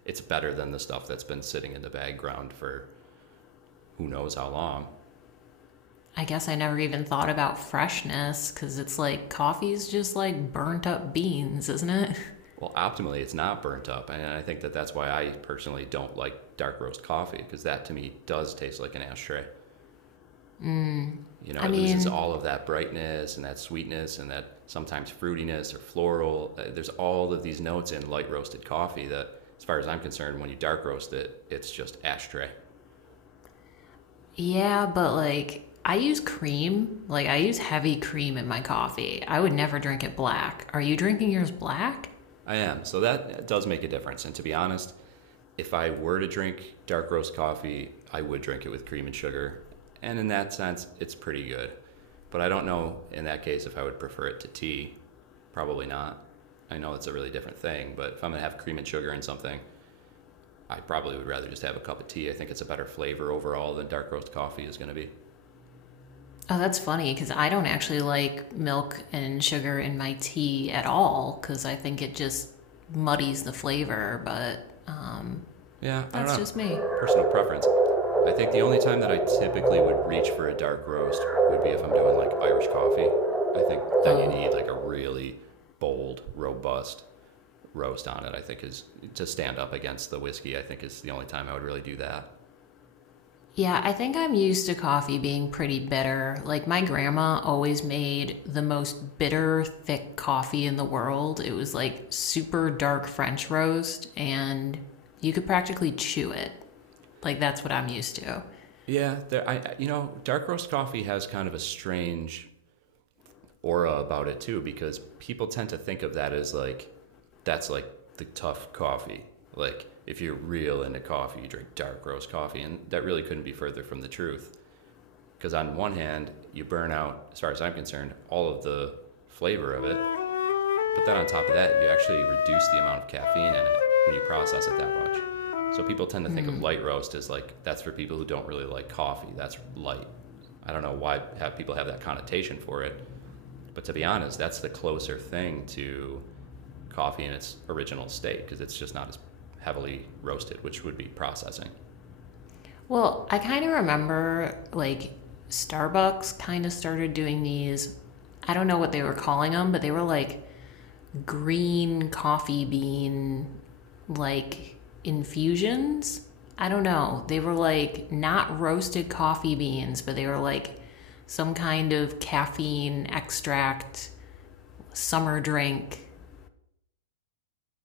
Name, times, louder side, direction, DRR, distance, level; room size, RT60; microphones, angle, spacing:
voice 1, 0.1-2.8 4.0-4.9 12.6-19.5 21.4-29.3 29.6-32.5 42.5-45.2 45.6-49.6 50.0-51.8 52.3-54.9 55.5-56.2 56.7-59.6 60.7-65.1 75.8-76.5 77.0-77.9 78.2-83.1 83.5-85.4 85.8-87.0 87.7-92.3 107.2-107.3 108.9-112.5 113.6-116.9 117.5-117.9 118.2-119.3 119.5-119.8 120.1-124.5 125.4-129.0 129.3-130.0 130.9-133.8 134.0-135.2 135.7-140.1 140.6-143.4 143.8-146.2 146.9-149.2 149.6-151.7, right 11 dB, 45° right, 12 dB, 0.8 m, -32 dB
voice 2, 6.2-12.3 20.6-21.2 21.6-22.1 34.4-35.6 35.8-42.0 66.5-72.4 72.9-74.6 74.9-75.4 76.1-76.8 84.0-84.3 93.6-104.8 105.2-106.5 107.2-108.4 136.3-136.6 152.9-155.0 155.5-157.9 158.4-160.3 161.1-163.5 164.1-164.4 165.0-166.2 166.6-170.6 171.3-174.1 175.0-175.8, left 8 dB, 30° left, 10 dB, 0.9 m, -27 dB
sound 1, 76.6-85.0, right 2 dB, 5° right, 0.7 m, -24 dB
Wind instrument woodwind instrument, 129.8-136.0, left 9 dB, 80° left, 0.4 m, -25 dB
9.2 x 5.8 x 5.3 m, 0.79 s
hypercardioid pair, 140°, 0 cm